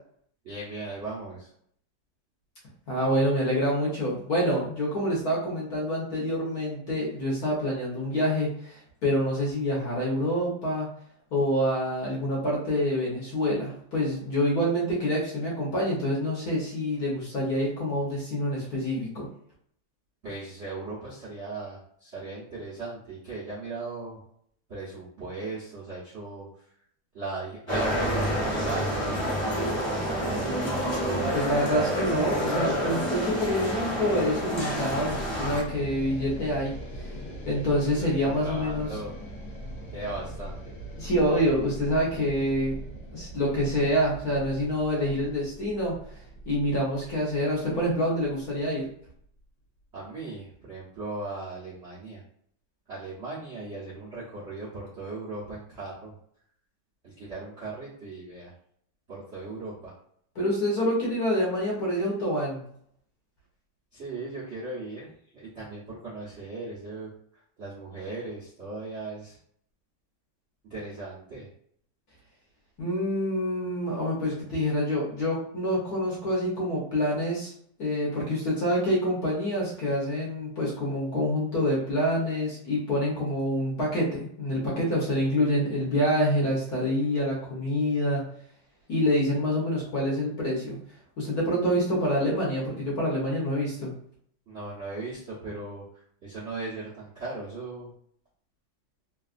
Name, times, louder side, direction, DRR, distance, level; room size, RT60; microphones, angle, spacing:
voice 1, 0.4-1.5 20.2-24.2 24.7-26.7 27.1-29.5 30.0-30.7 37.9-38.2 38.4-39.1 39.9-40.7 49.9-52.2 52.9-56.1 57.0-58.5 59.1-59.9 63.9-69.4 70.7-71.5 94.5-97.9, right 3 dB, 50° right, -8 dB, 0.8 m, -38 dB
voice 2, 2.9-10.9 11.3-19.3 31.3-37.1 37.5-38.9 41.0-42.8 43.1-45.9 46.5-48.9 60.4-62.6 72.8-77.5 77.8-88.2 88.9-90.8 91.2-93.9, equal, 55° left, -5 dB, 1.2 m, -27 dB
sound 1, 27.7-35.6, equal, 20° left, 0.7 m, -28 dB
sound 2, 34.7-49.0, equal, 85° left, 0.7 m, -40 dB
3.4 x 2.4 x 2.4 m, 0.65 s
omnidirectional pair, 2.3 m